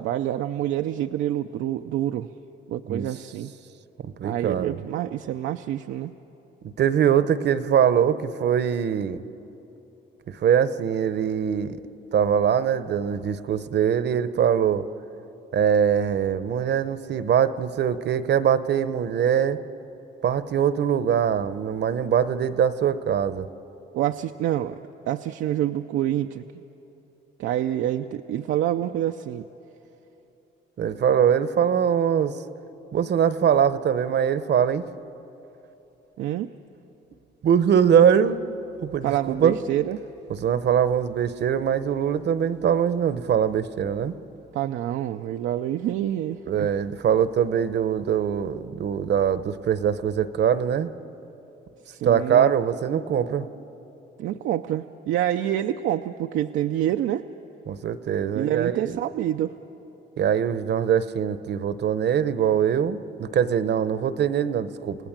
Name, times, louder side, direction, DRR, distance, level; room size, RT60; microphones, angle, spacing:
voice 1, 0.0-2.3 2.7-3.5 4.2-6.1 23.9-24.8 25.1-26.4 27.4-29.5 36.2-36.5 39.0-40.0 44.5-46.7 51.9-52.5 54.2-57.2 58.3-59.6, right 12 dB, 80° right, 7 dB, 0.6 m, -27 dB
voice 2, 4.0-4.8 6.6-9.2 10.3-11.8 12.1-14.8 15.5-19.6 20.2-23.5 30.8-32.4 32.9-34.9 37.4-38.4 38.8-39.6 40.3-44.1 46.5-50.9 52.0-53.5 57.7-59.0 60.2-65.0, right 8 dB, 60° right, 13 dB, 0.9 m, -22 dB
29.5 x 18.0 x 7.4 m, 3.0 s
cardioid pair, 90°, 20 cm